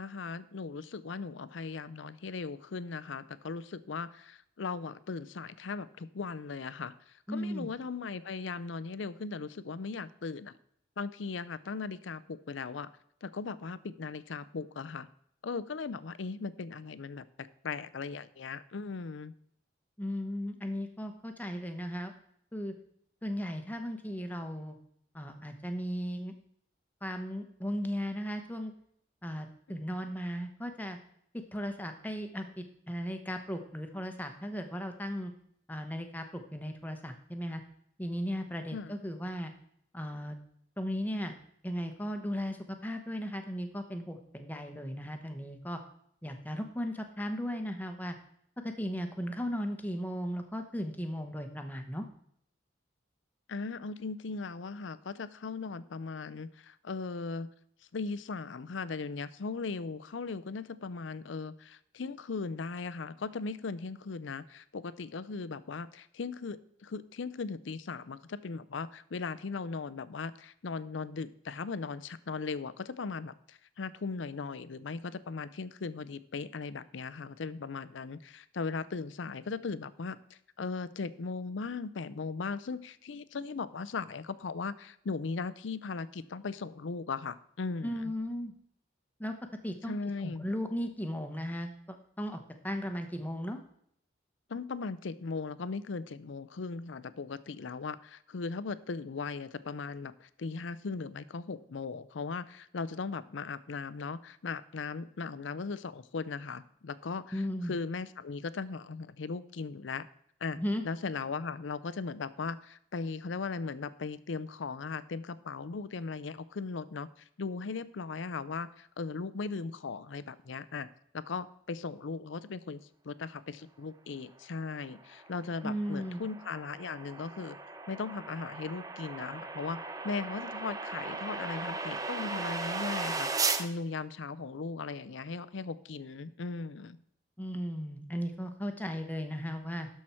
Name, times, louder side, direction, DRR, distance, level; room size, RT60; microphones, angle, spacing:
voice 1, 0.0-6.9 7.3-10.5 11.0-12.9 13.2-15.1 15.4-19.3 38.7-39.0 53.5-57.5 57.9-80.2 80.6-88.1 89.9-90.5 94.5-110.1 110.4-110.6 110.8-117.1 117.4-120.9 121.1-122.8 123.0-127.6 127.9-133.3 133.6-137.0, left 4 dB, 85° left, 16 dB, 0.5 m, -38 dB
voice 2, 7.3-7.7 20.0-22.1 22.5-22.7 23.2-24.8 25.1-26.3 27.0-28.7 29.2-31.0 31.5-35.3 35.7-37.6 38.0-39.5 39.9-40.4 40.8-41.3 41.6-45.8 46.2-48.2 48.6-52.1 87.8-88.5 89.2-89.3 89.6-90.0 90.2-93.6 107.3-107.7 110.6-110.8 125.6-126.2 137.4-139.9, equal, 10° left, 6 dB, 0.9 m, -36 dB
sound 1, 125.0-133.7, right 4 dB, 20° right, 0.5 m, -36 dB
12.5 x 5.8 x 4.4 m, 0.69 s
head